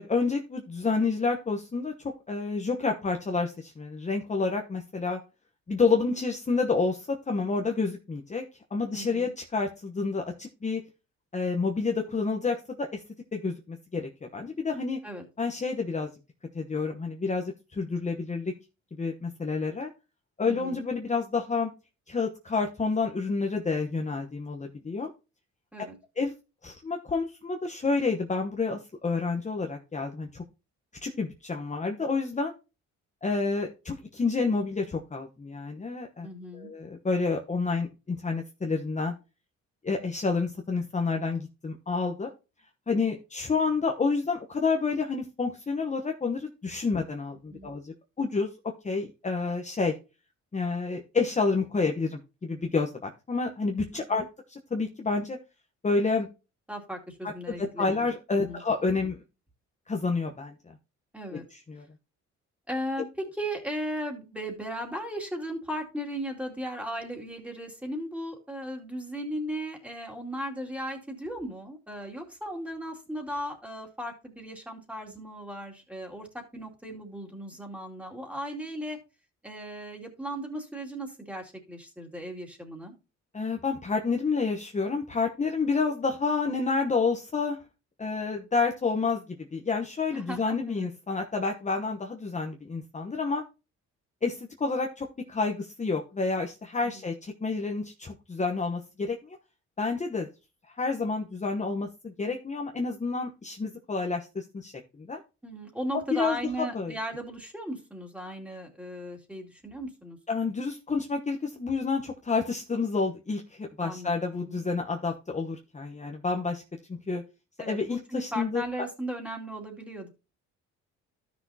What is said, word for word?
Öncelikle bu düzenleyiciler konusunda çok, eee, joker parçalar seçilmeli. Renk olarak mesela bir dolabın içerisinde de olsa tamam, orada gözükmeyecek ama Hı hı. dışarıya çıkartıldığında açık bir, eee, mobilyada kullanılacaksa da estetik de gözükmesi gerekiyor bence. Bir de, hani, Evet. ben şeye de birazcık dikkat ediyorum, hani, birazcık sürdürülebilirlik gibi meselelere. Hı Öyle hı. olunca, böyle, biraz daha kâğıt, kartondan ürünlere de yöneldiğim olabiliyor. Evet. Ev kurma konusunda da şöyleydi, ben buraya asıl öğrenci olarak geldim. Hani, çok küçük bir bütçem vardı. O yüzden, eee, çok ikinci el mobilya çok aldım yani. Hı hı. Eee, böyle online internet sitelerinden, eee, eşyalarını satan insanlardan gittim, aldım. Hani, şu anda o yüzden o kadar böyle, hani, fonksiyonel olarak onları düşünmeden Hı aldım hı. birazcık. Ucuz, okay, eee, şey, eee, eşyalarımı koyabilirim gibi bir gözle baktım ama, hani, bütçe Hı hı. arttıkça tabii ki bence böyle Daha farklı farklı çözümlere detaylar, gidilebilir. Hı eee, hı. daha önem kazanıyor bence diye Evet. düşünüyorum. Eee, peki, eee, be beraber yaşadığın partnerin ya da diğer aile üyeleri senin bu, eee, düzenine, eee, onlar da riayet ediyor mu? Eee, yoksa onların aslında daha, eee, farklı bir yaşam tarzı mı var? Eee, ortak bir noktayı mı buldunuz zamanla? O aileyle, eee, yapılandırma süreci nasıl gerçekleştirdi ev yaşamını? Eee, ben partnerimle yaşıyorum. Partnerim biraz daha, hani, nerede olsa, eee, dert olmaz gibi bir yani, şöyle, düzenli bir Evet. insan, hatta belki benden daha düzenli bir insandır ama estetik olarak çok bir kaygısı yok veya, işte, Hı her hı. şey çekmecelerin içi çok düzenli olması gerekmiyor. Bence de her zaman düzenli olması gerekmiyor ama en azından işimizi kolaylaştırsın şeklinde. Hımm. O O noktada biraz daha aynı böyle. yerde buluşuyor musunuz? Aynı, ııı, şeyi düşünüyor musunuz? Yani, dürüst konuşmak gerekirse bu yüzden çok tartıştığımız oldu ilk başlarda bu Anladım. düzene adapte olurken, yani, bambaşka çünkü, işte, eve Evet, bu ilk çünkü partnerler taşındıkta arasında önemli olabiliyor.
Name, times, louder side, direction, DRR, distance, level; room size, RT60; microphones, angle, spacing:
voice 1, 0.0-5.2 5.7-8.4 8.7-10.8 11.3-13.0 13.3-15.0 15.4-16.1 16.5-18.5 19.0-19.9 20.4-21.7 22.1-25.1 26.2-26.3 26.6-30.4 31.0-32.5 33.2-36.3 36.5-39.1 39.8-42.3 42.9-48.5 48.8-49.9 50.5-54.2 54.5-55.4 55.8-56.3 57.5-59.2 59.9-60.7 61.3-61.8 83.3-87.6 88.0-89.2 89.5-93.4 94.2-99.4 99.8-100.3 100.7-104.7 105.0-105.2 105.9-106.9 110.3-116.6 117.1-117.2 117.6-118.6, left 4 dB, 25° left, 3 dB, 1.0 m, -29 dB
voice 2, 8.9-9.3 15.0-15.2 20.4-20.9 25.7-25.9 36.2-36.7 47.5-47.7 53.9-54.2 56.7-58.1 58.4-58.6 61.1-61.4 62.7-79.0 79.4-82.9 90.1-90.9 96.9-97.0 105.4-110.2 113.8-114.6 117.6-120.1, equal, 5° right, 1 dB, 2.5 m, -37 dB
13.0 x 6.2 x 2.8 m, 0.30 s
cardioid pair, 90°, 30 cm